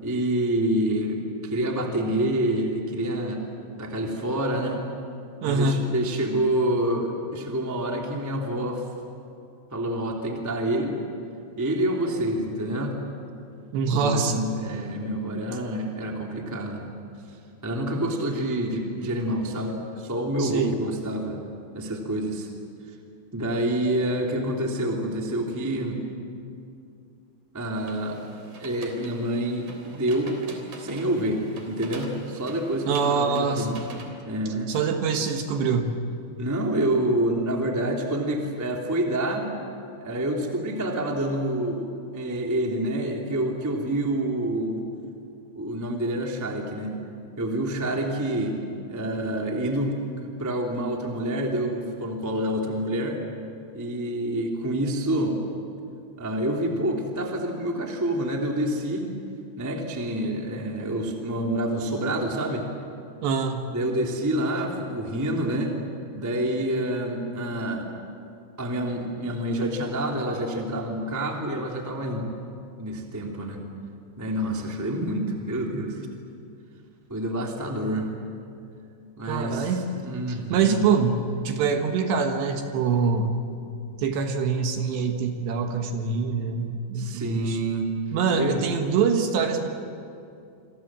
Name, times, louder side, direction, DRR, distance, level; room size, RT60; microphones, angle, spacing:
voice 1, 0.0-3.4 3.8-4.8 5.4-8.8 9.7-11.0 11.6-13.0 13.9-16.8 17.6-21.4 21.7-22.5 23.3-26.0 27.5-28.2 28.6-30.3 30.8-33.7 34.2-34.7 36.4-39.5 40.0-44.8 45.5-46.9 47.4-48.6 48.9-53.2 53.7-55.4 56.2-59.1 59.6-62.7 63.7-65.7 66.1-67.8 68.6-72.3 72.8-73.6 74.2-76.1 77.1-78.1 79.2-80.8 86.9-87.9 88.3-88.6, right 1 dB, 10° right, 0 dB, 1.1 m, -27 dB
voice 2, 5.4-5.8 13.7-14.5 20.4-20.7 32.9-33.8 34.7-35.9 63.2-63.7 79.3-79.9 80.3-83.3 84.0-87.6 88.1-89.7, right 5 dB, 70° right, 5 dB, 3.1 m, -24 dB
sound 1, 27.7-34.1, right 3 dB, 45° right, 4.6 m, -44 dB
28.0 x 24.0 x 7.5 m, 2.5 s
omnidirectional pair, 5.9 m